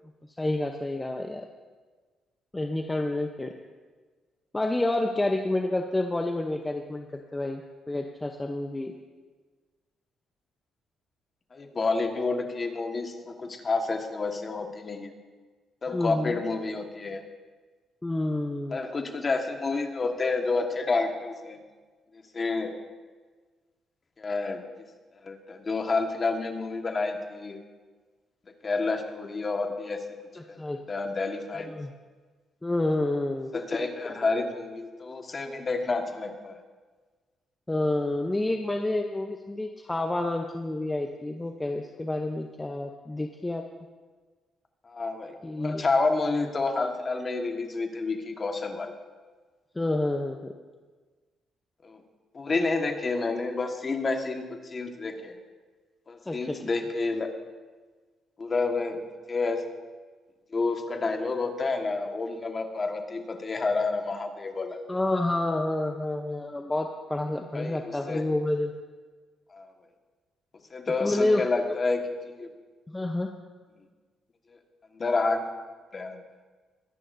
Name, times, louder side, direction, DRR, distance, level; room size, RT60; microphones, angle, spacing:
voice 1, 0.4-1.5 2.5-3.5 4.5-7.6 7.9-8.9 15.9-16.4 18.0-18.8 30.6-30.8 31.6-31.9 32.6-33.5 37.7-43.6 45.4-45.8 49.8-50.5 56.3-56.6 64.9-68.7 71.0-71.8 72.9-73.3, left 2 dB, 15° left, 3 dB, 0.7 m, -29 dB
voice 2, 11.5-15.1 15.8-17.2 18.7-21.6 22.3-22.7 24.2-24.6 25.2-27.6 28.6-30.0 30.5-30.6 30.9-31.7 33.5-36.6 44.8-48.9 51.8-52.0 52.3-55.4 56.1-57.3 58.4-59.0 59.3-59.6 60.5-64.8 67.5-68.2 69.5-69.7 70.7-72.5 74.9-75.5 75.9-76.2, left 3 dB, 35° left, 4 dB, 1.5 m, -29 dB
22.5 x 11.0 x 2.7 m, 1.4 s
cardioid pair, 90°, 0 cm